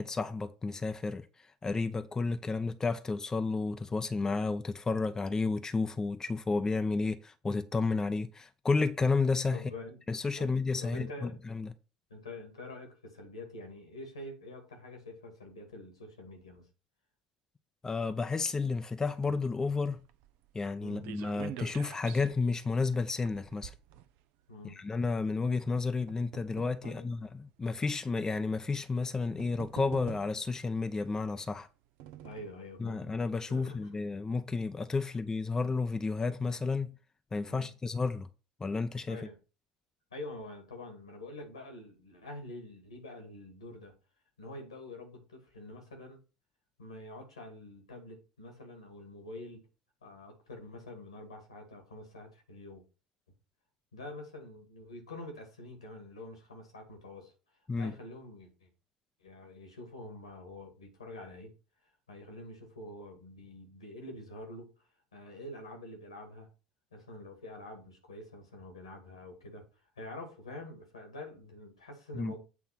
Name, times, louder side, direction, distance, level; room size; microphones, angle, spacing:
voice 1, 0.0-9.6 10.1-11.7 17.8-20.0 20.5-23.7 24.6-31.7 32.8-36.9 37.3-38.3 38.6-39.2 57.7-57.9 72.1-72.3, left 4 dB, 20° left, 0.6 m, -32 dB
voice 2, 9.5-10.0 10.4-10.5 10.8-11.4 12.1-16.7 20.8-21.0 24.5-24.8 26.8-27.1 32.2-33.1 33.5-34.0 37.5-37.7 39.1-39.4 40.1-43.9 44.4-46.2 46.8-49.6 50.0-52.8 53.9-57.3 57.7-58.7 59.2-61.5 62.1-66.5 66.9-69.6 70.0-72.4, left 1 dB, 80° left, 2.1 m, -46 dB
sound 1, 19.2-24.7 25.5-27.1 27.9-28.0 29.0-29.1 29.4-30.6 31.5-32.6 33.0-33.1 33.4-33.5, right 12 dB, 60° right, 0.5 m, -48 dB
8.3 x 3.4 x 6.0 m
figure-of-eight pair, 65°, 3 cm